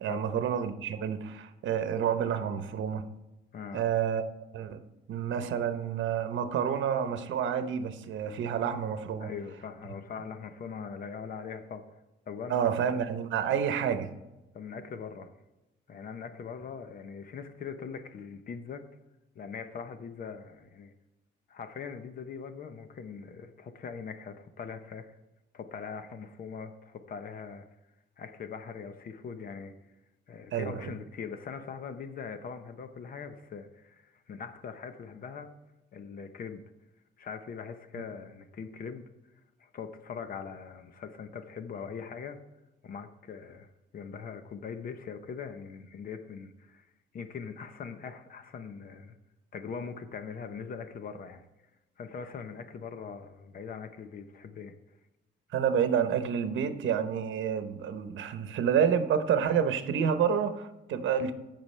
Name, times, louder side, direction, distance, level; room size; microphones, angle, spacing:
voice 1, 0.0-3.1 3.7-4.2 4.5-4.8 5.1-9.3 12.5-14.1 30.5-30.9 55.5-61.3, right 8 dB, 80° right, 0.9 m, -29 dB
voice 2, 9.2-12.0 12.3-13.0 14.5-15.3 15.9-18.8 19.3-20.9 21.5-25.2 25.5-27.7 28.2-29.7 30.3-35.5 35.9-36.6 37.2-39.0 39.6-42.4 42.8-46.9 47.1-49.2 49.5-51.5 52.0-54.7, left 6 dB, 45° left, 0.9 m, -41 dB
15.5 x 6.0 x 3.3 m
cardioid pair, 145°, 20 cm